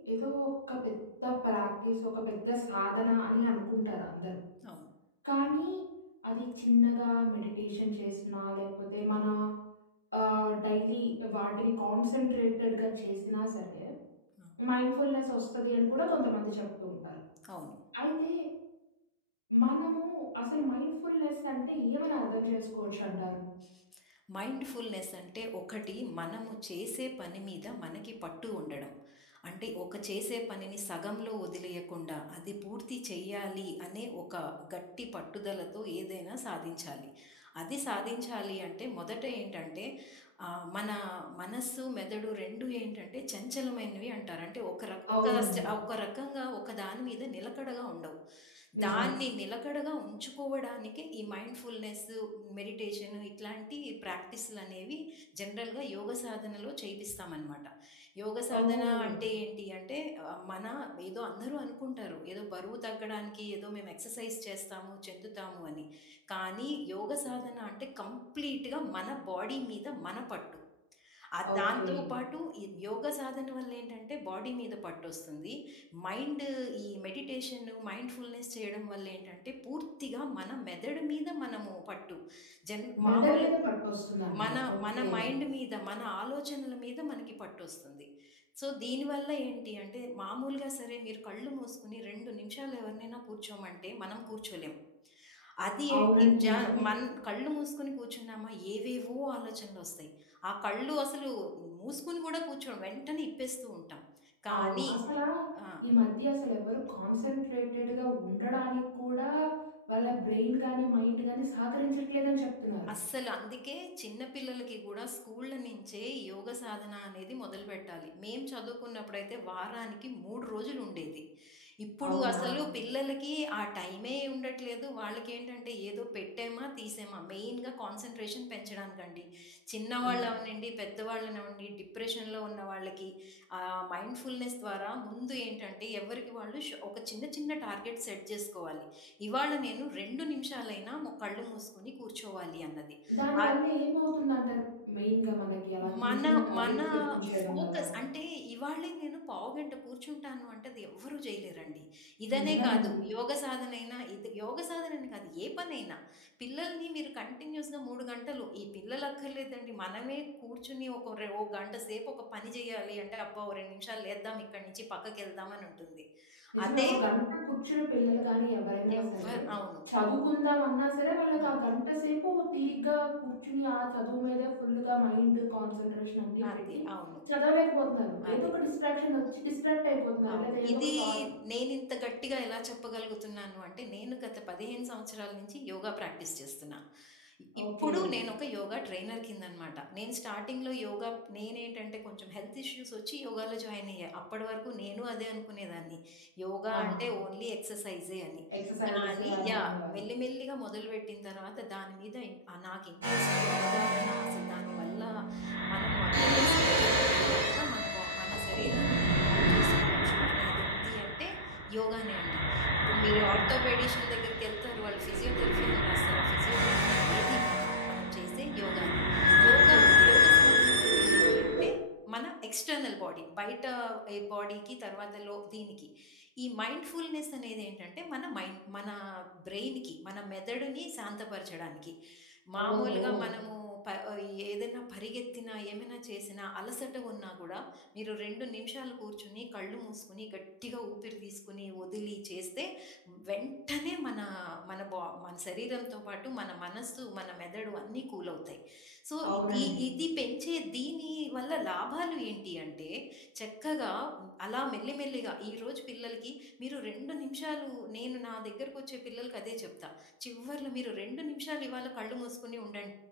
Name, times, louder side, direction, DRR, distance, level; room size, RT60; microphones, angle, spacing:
voice 1, 0.1-0.9 1.2-4.4 5.2-5.8 6.2-9.5 10.1-13.9 14.6-17.2 17.9-18.5 19.5-23.4 45.1-45.5 48.7-49.1 58.5-59.2 71.4-72.0 83.0-85.3 95.9-96.9 104.5-105.5 105.8-109.5 109.9-112.9 122.0-122.6 130.0-130.1 143.1-146.8 147.1-147.9 152.3-153.0 166.5-169.4 169.9-176.8 177.3-181.2 187.5-188.1 196.7-197.0 198.5-199.9 212.9-213.4 219.6-220.0 232.5-233.3 249.2-249.9, left 1 dB, 85° left, -2 dB, 0.5 m, -31 dB
voice 2, 17.5-17.8 23.6-45.0 45.2-70.6 71.0-83.5 84.3-94.7 95.0-105.0 105.5-105.8 112.9-143.6 145.8-167.0 168.9-169.8 171.4-171.6 176.4-177.2 178.2-178.5 180.3-187.4 187.8-221.8 222.1-262.9, left 2 dB, 10° left, 1 dB, 0.3 m, -40 dB
sound 1, 203.0-211.7 211.9-221.7, left 2 dB, 75° right, 0.6 m, -27 dB
2.3 x 2.2 x 2.4 m, 0.94 s
figure-of-eight pair, 90°, 0 cm